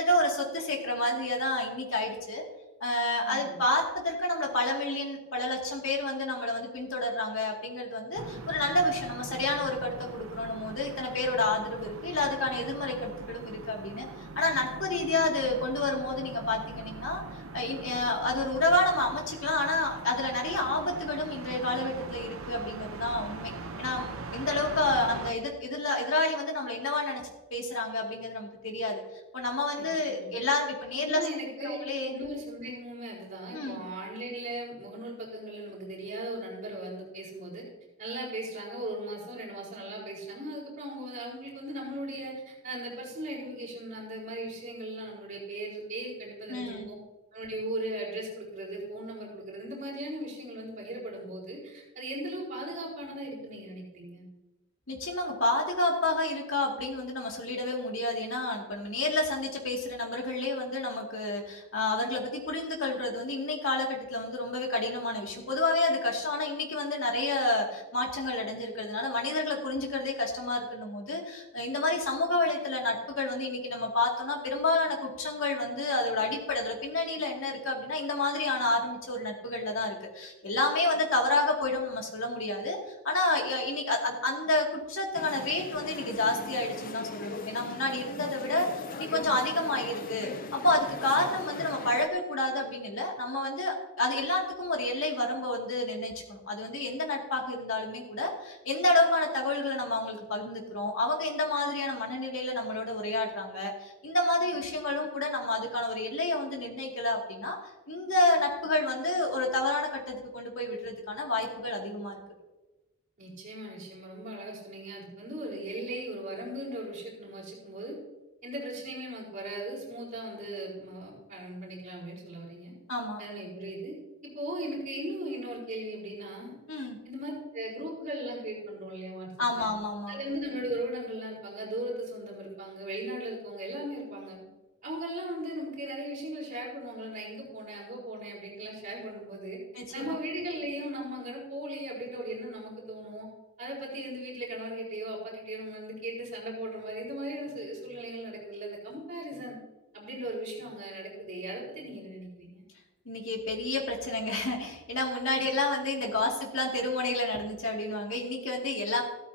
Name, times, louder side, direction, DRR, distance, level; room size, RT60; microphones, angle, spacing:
voice 1, 0.0-2.4 2.8-14.1 14.4-23.5 23.8-27.2 27.5-29.0 29.3-32.2 33.5-33.8 46.5-46.9 54.9-82.8 83.0-107.6 107.9-112.2 122.9-123.2 126.7-127.0 129.4-130.2 139.7-140.2 153.1-159.0, left 2 dB, 70° left, 0 dB, 2.5 m, -29 dB
voice 2, 3.2-3.6 29.7-30.3 31.0-31.8 32.1-37.6 38.0-47.0 47.3-54.2 88.1-88.5 113.2-117.9 118.4-122.7 123.2-123.9 124.2-126.5 127.0-129.7 130.1-134.4 134.8-139.6 139.9-143.3 143.6-149.6 149.9-152.6, right 1 dB, 40° right, -5 dB, 4.7 m, -38 dB
sound 1, 8.1-25.3, right 3 dB, 85° right, 0.9 m, -42 dB
sound 2, 85.1-92.1, left 3 dB, 45° left, 0.7 m, -40 dB
15.0 x 13.5 x 2.9 m, 1.1 s
head